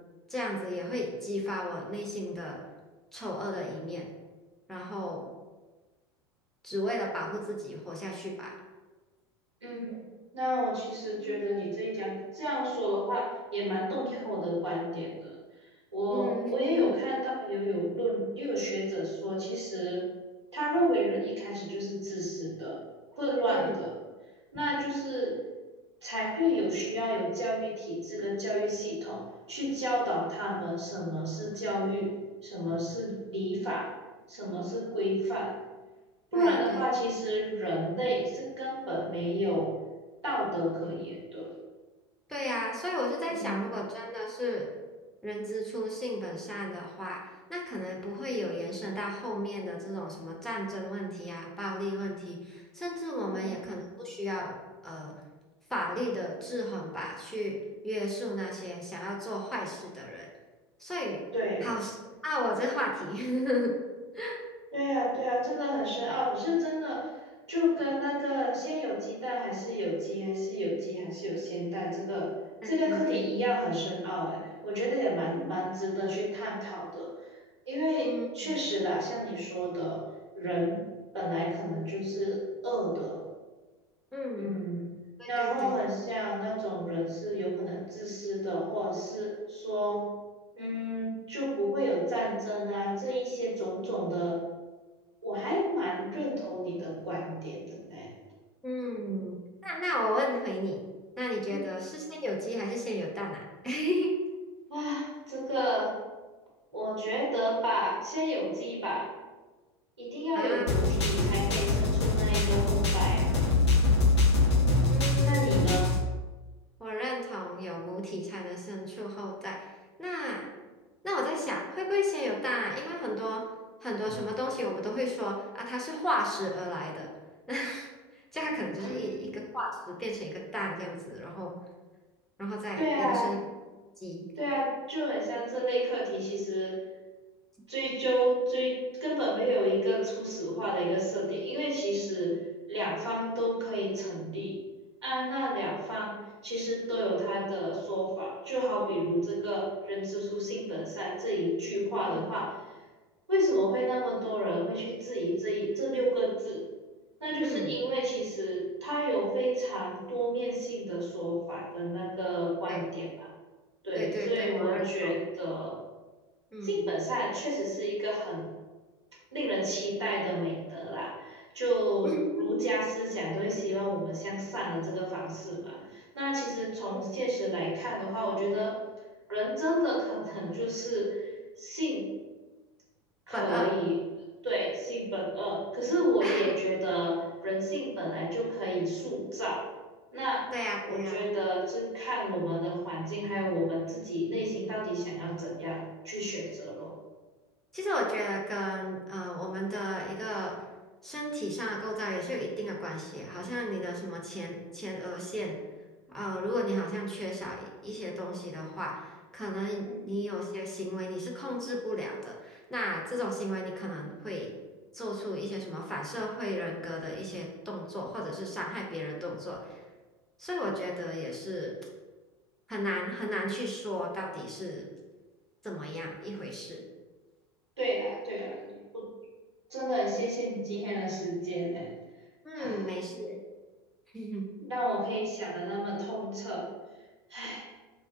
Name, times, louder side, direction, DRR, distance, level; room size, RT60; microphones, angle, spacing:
voice 1, 0.3-2.6 3.1-4.1 4.7-5.3 6.6-8.6 16.1-17.0 23.5-23.8 36.3-36.8 42.3-44.7 45.2-47.2 47.5-54.6 54.8-55.2 55.7-57.6 57.8-60.3 60.8-61.2 61.6-63.7 64.1-64.4 72.6-73.3 75.3-75.5 78.0-78.6 84.1-84.6 85.2-85.7 98.6-100.8 101.2-104.1 110.3-110.7 114.9-115.6 116.8-120.5 121.0-123.5 123.8-127.1 127.5-131.5 132.4-133.4 134.0-134.3 152.1-152.3 157.4-157.7 162.7-162.8 163.9-165.1 166.5-166.8 172.0-172.6 176.9-177.0 183.3-183.7 186.2-186.5 190.5-191.3 197.7-200.6 201.0-205.6 206.1-214.5 214.9-219.8 220.4-221.7 222.7-224.9 225.6-226.8 232.4-233.4 234.1-234.5, left 1 dB, 5° left, -3 dB, 0.5 m, -34 dB
voice 2, 9.6-10.0 10.3-15.4 15.9-20.1 20.5-22.8 23.1-23.9 24.5-25.4 26.0-29.2 29.5-32.1 32.4-33.9 34.3-35.5 36.3-39.7 40.2-41.5 43.3-43.6 53.2-53.5 61.3-61.7 64.7-72.3 72.6-77.4 77.7-80.0 80.3-80.9 81.1-83.2 84.4-84.9 85.3-90.1 90.5-94.4 95.2-98.1 98.9-99.2 101.5-101.6 104.7-105.9 106.7-109.1 110.0-113.4 115.2-115.9 128.8-129.3 132.8-133.4 134.4-136.8 137.7-144.6 145.0-146.2 146.4-152.5 153.3-156.6 157.2-163.3 163.8-165.7 166.6-168.4 169.3-178.7 179.3-182.1 183.3-184.0 184.4-189.6 190.1-190.5 190.8-196.9 209.8-210.1 227.8-229.1 229.7-231.9 232.6-232.8 234.6-236.7 237.3-237.7, equal, 85° right, -4 dB, 0.7 m, -31 dB
sound 1, 110.7-116.0, left 2 dB, 80° left, 0.4 m, -24 dB
2.5 x 2.0 x 2.5 m, 1.2 s
figure-of-eight pair, 80°, 14 cm